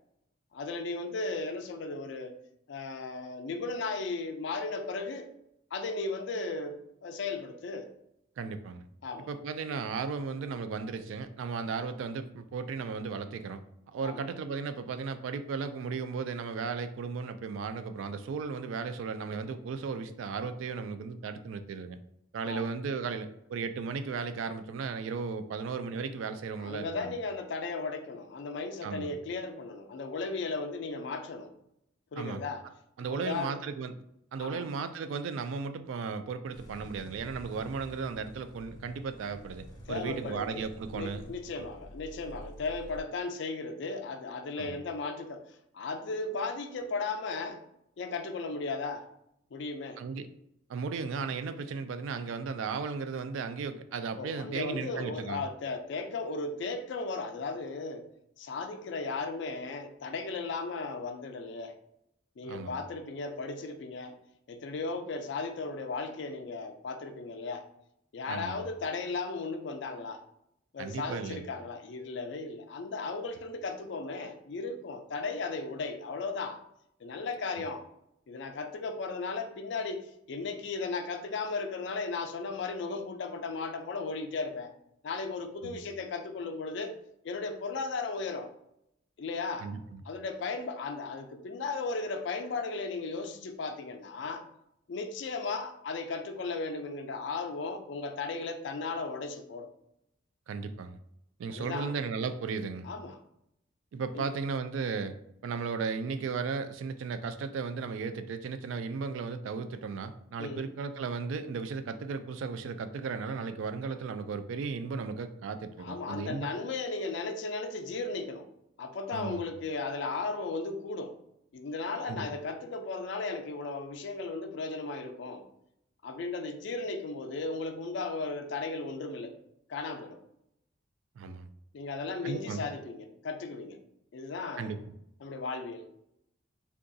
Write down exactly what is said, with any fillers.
அதுல நீ வந்து என்ன சொல்றது, ஒரு நிபுணனாய் மாறின பிறகு அதை நீ வந்து செயல்படுத்து. கண்டிப்பாங்க. இப்ப பார்த்தீங்கன்னா, ஆர்வம் வந்து நமக்கு வந்துருச்சுங்க. நம்ம அந்த ஆர்வத்த வந்து போற்றி நம்ம வந்து வளர்த்திக்கிறோம். ஒரு கட்டத்தில பார்த்தீங்கன்னா, இப்ப பார்த்தீங்கன்னா, படிப்பெல்லாம் முடியும்போது நம்ம வேலை, குடும்பம்னு அப்படி மாறுனதுக்கப்புறம், அந்த சூழல் வந்து வேலை சூழல் நம்மள வந்து புதுசா ஒரு விஷயத்த ஆர்வத்தையும் நமக்கு வந்து தடுத்து நிறுத்திருதுங்க. காலையில வந்து காலையில ஒரு எட்டு மணிக்கு வேலைக்கு ஆரம்பிச்சோம்னா, இரவு பதினொன்று மணி வரைக்கும் வேலை செய்றவங்கலாம் அங்க தான் நீங்க அந்த தடைய உடைக்கணும். அந்த மைண்ட் செட்ட ஆமா. நீங்க கிளியர் பண்ணணும். அந்த உளவியல வந்து நீங்க மாற்றணும். ஆமா. புரிகிறதா? அந்த உளவியல் உதாரண மாத்துறதுக்கு வந்து அந்த ஆ. உளவியல் மாத்துறதுக்கு வந்து நம்ம மட்டும் ப பொறுப்பெடுத்து பண்ண முடியாதுங்க. ஏன்னா, நமக்கு வருமானம்ங்கிறது அந்த இடத்துல கொன் கண்டிப்பா தேவைப்படுது. ஒரு வீட்டுக்கு தேவைப்படுகிறது. வாடகைய நி குடுக்கோணும். நிச்சயமாக, நிச்சயமாக. தேவைப்படத்தான் செய்கிறது. அது அதுல ஆமா. எந்த மாற்று க அது பாதிக்கப்படாம ஏன் கற்றுக்கொள்ள முடியாதா? முடியுமே! அங்கே அ முடியுங்க. ஆனா என்ன பிரச்சனைன்னு பார்த்தீங்கன்னா, அங்க வந்து அந்த ஆவல்ங்கிறது வந்து அங்கேயே அது ஓ! அப்படியே அங்க தேங்கி வந்து ஒ நின்னுட்டு அ தே தேக்கம் ஒரு தேக்கம் வரும். அதாவது சாதிக்கிற யாருமே தடைகள் இல்லாம வந்துடலையே! நீங்க ஆமாங்க. பார்த்திருப்பீங்க, படிச்சிருப்பீங்க. எத்தனையோ பேர் சாதித்தவருடைய வாழ்க்கைய நீங்க பார்த்திருப்பீங்க இல்லையா? ஆமாங்க. யாராவது தடை இல்லாம முன்னுக்கு வந்தாங்களா? வந்து கண்டிப்பா இல்லைங்க. சாதிச்சிருக்காங்களா? இல்லவே இல்ல. அந்த அவங்கள்ட்ட இருந்து கத்துப்போமே! இருக்கும். தடை அதை உடை. அவ்வளவுதான். இது நல்ல காரியம். இத நான் கத்துக்க போறதுனால பின்னாடி இன்னைக்கு இத நான் கத்துக்காம இருக்கிறதுனால, நான் சொன்ன மாரி நுகம் பூட்டப்பட்ட மாட்ட போல ஓடிக்கிட்டே இருப்பேன். நாளைக்கு ஒரு புது விஷயத்த கத்துக்கொள்ளும் பொழுது, என்னுடைய பொருளாதாரம் உயரும். இல்லையா? கண்டிப்பாங்க. அதனுடைய பயன்பா அந்த அதுக்கு பின்னாக வருகிற பயன்பாடுகளை நீங்க யோசிச்சு பார்த்தீங்கன்னா, நிச்சயமா அதை கற்றுக்கொள்ள வேண்டும் என்கின்ற ஆர்வம் உங்க தடைகள தன்னால உடைச்சு போடும். கண்டிப்பாங்க. நீங்க இதுதான். சொல்றதுலருந்து எனக்கு நல்லா புரியுதுங்க. ஆமா. இப்ப ம். பார்த்தீங்கன்னா வந்து, இப்ப நம்மளோட இன்னைக்கு வர சின்ன சின்ன கஷ்டத்த வந்து நம்ம ஏத்துட்டு, சின்ன சின்ன இன்பங்கள வந்து தவிர்த்துட்டோம்னா, நாளைக்கு ம். பிற்காலத்துல வந்து இந்த விஷயத்த கத்துக்கிற புதுசா விஷயத்த கத்துக்கிறனால, நாளைக்கு வருங்காலத்துல நமக்கு ஒரு பெரிய இன்பம் நமக்காக காத்துட்டு இருக்குங்க. ஆமா. அந்த அந்த இன்பம் நன்மைய நீங்க நெனச்சு நெனச்சு ஜீரணிக்கணும். அப்பதான் ஆமா. உங்களுக்கு அதுல ஆர்வம் வந்து கூடும். இதனால நான் இத கண்டிப்பா. கத்துக்க போறதுனால எனக்கு இவ்வளவு விஷயங்கள் வந்து பிரயோஜனமா இருக்கும். அப்படின்றத ஜீரணிக்கும்போது, உங்களுக்கு உண்டாக வருகிற தடைகள் ஒன்றும் இல்லை. காணாம போயிடும். ஆமா. நீங்க அதெல்லாம் மிஞ்சி கண்டிப்பாங்க. சாதிப்பீங்க. கற்றுக்குவீங்க. இதுதான் கண்டிப்பா. நம்முடைய வாழ்வியல்.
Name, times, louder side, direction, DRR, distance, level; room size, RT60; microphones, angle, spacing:
voice 1, 0.5-2.3 2.7-5.3 5.7-7.9 9.0-9.3 14.0-14.2 22.4-22.7 26.6-31.5 32.1-32.6 33.1-33.6 34.4-34.6 39.9-40.6 40.9-45.4 45.7-47.6 48.0-49.0 49.5-50.0 54.2-58.0 58.4-61.7 62.4-64.2 64.5-67.6 68.1-70.2 70.7-76.6 77.0-77.8 78.3-84.7 85.0-87.0 87.2-88.5 89.2-89.7 90.1-94.4 94.9-99.7 101.5-101.9 102.8-103.2 104.1-104.3 110.4-110.7 115.8-118.5 118.8-121.1 121.5-125.4 126.0-129.3 129.7-130.2 131.7-133.8 134.1-134.7 135.2-135.9, left 3 dB, 65° left, 7 dB, 0.4 m, -36 dB
voice 2, 8.4-8.9 9.3-13.6 13.9-22.0 22.3-27.1 28.8-29.1 32.2-32.4 33.0-33.9 34.3-41.2 44.6-44.8 50.0-50.3 50.7-55.4 62.4-62.8 68.3-68.6 70.8-71.4 85.6-85.8 89.6-90.0 100.5-101.0 101.4-102.9 103.9-105.2 105.4-116.5 119.1-119.4 122.1-122.2 131.2-131.5 132.2-132.7 134.6-134.8, right 5 dB, 85° right, 11 dB, 0.3 m, -35 dB
sound 1, 36.5-43.0, equal, 20° left, 0.6 m, -49 dB
3.7 x 2.3 x 2.6 m, 0.77 s
head